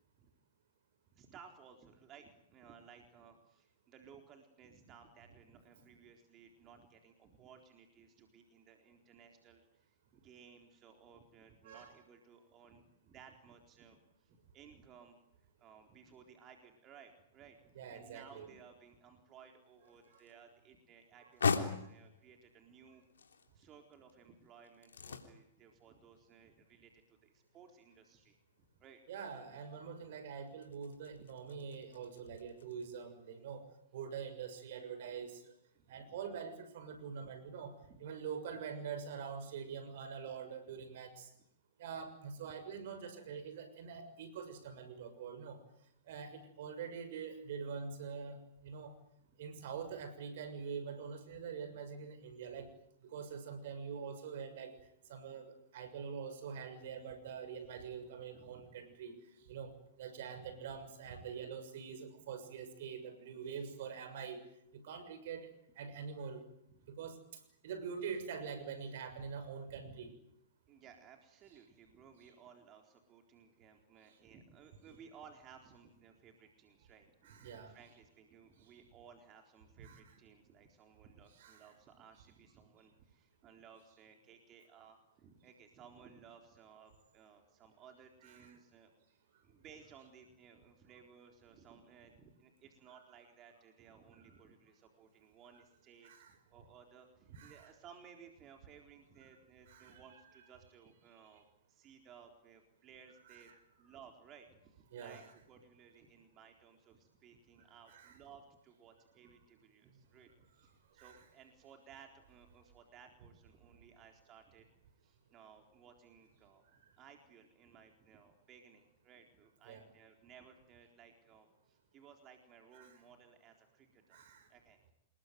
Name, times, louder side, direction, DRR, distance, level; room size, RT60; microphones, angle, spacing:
voice 1, 1.1-23.0 23.5-29.0 35.7-36.1 36.9-37.3 37.9-38.0 40.7-40.8 58.4-58.7 66.7-66.8 70.7-89.2 89.4-103.5 103.8-114.7 115.0-116.6 116.9-124.2 124.5-124.9, right 7 dB, 30° right, 4 dB, 4.0 m, -60 dB
voice 2, 17.7-18.5 20.1-20.2 21.7-21.9 29.1-33.7 33.9-35.5 35.9-41.3 41.8-45.6 46.1-49.0 49.4-52.7 53.0-54.8 55.1-59.1 59.4-64.4 64.7-66.4 66.9-70.1 77.2-77.8 79.8-80.0 81.4-81.7 88.3-88.6 96.0-96.3 97.3-97.6 99.7-100.0 101.2-101.3 103.3-103.6 104.9-105.3 107.9-108.2 110.6-110.7 111.0-111.2 119.7-119.9 122.7-123.0 124.1-124.5, right 6 dB, 60° right, 10 dB, 6.5 m, -45 dB
sound 1, 19.6-32.9, left 5 dB, 85° left, 3.3 m, -43 dB
27.5 x 21.5 x 9.4 m, 0.77 s
hypercardioid pair, 120°, 0 cm